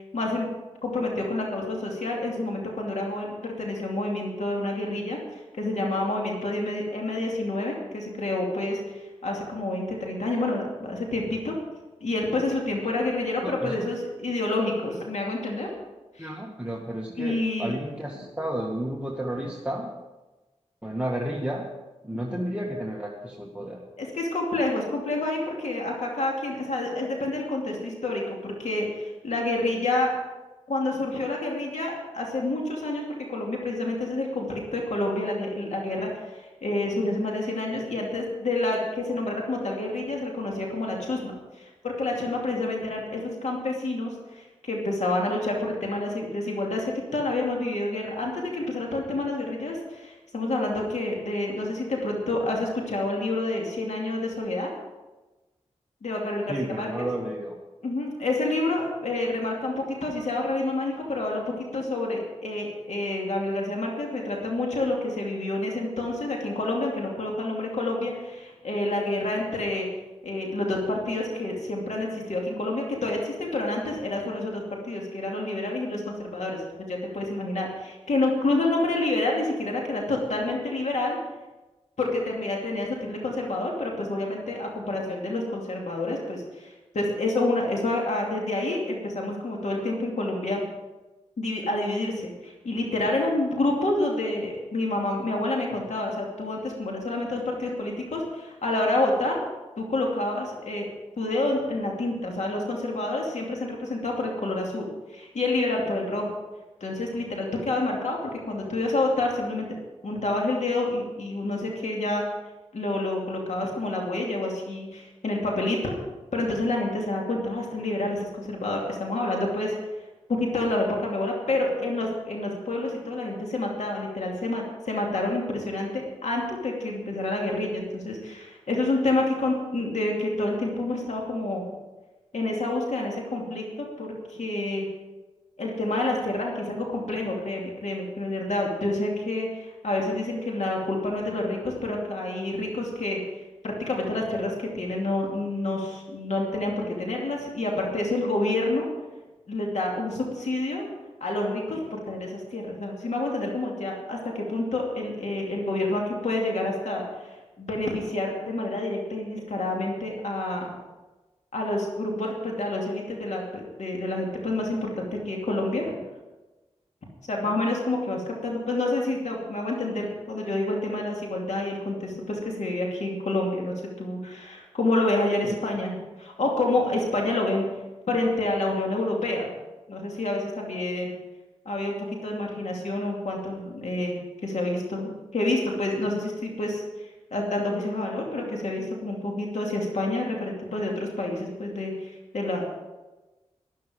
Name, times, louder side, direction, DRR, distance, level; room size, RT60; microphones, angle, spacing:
voice 1, 0.1-0.5 0.8-11.5 12.0-15.7 16.1-16.3 17.2-17.8 22.3-22.4 24.0-30.1 30.7-54.7 56.0-57.1 57.8-61.4 61.7-69.9 70.2-81.2 82.0-90.7 91.4-99.4 99.8-100.9 101.2-106.3 106.8-109.7 110.0-112.2 112.7-116.0 116.3-119.7 120.3-131.7 132.3-134.9 135.6-148.9 149.5-150.9 151.2-160.8 161.5-166.0 167.3-177.7 178.1-179.5 179.9-181.1 181.7-181.9 182.2-186.8 187.3-192.6, left 2 dB, 80° left, -1 dB, 2.6 m, -28 dB
voice 2, 13.4-13.9 16.2-19.9 20.8-21.6 22.0-23.8 56.5-57.6 167.4-167.6 175.4-175.6, right 1 dB, 10° right, -2 dB, 1.9 m, -32 dB
13.5 x 12.5 x 5.1 m, 1.1 s
wide cardioid pair, 65°, 12 cm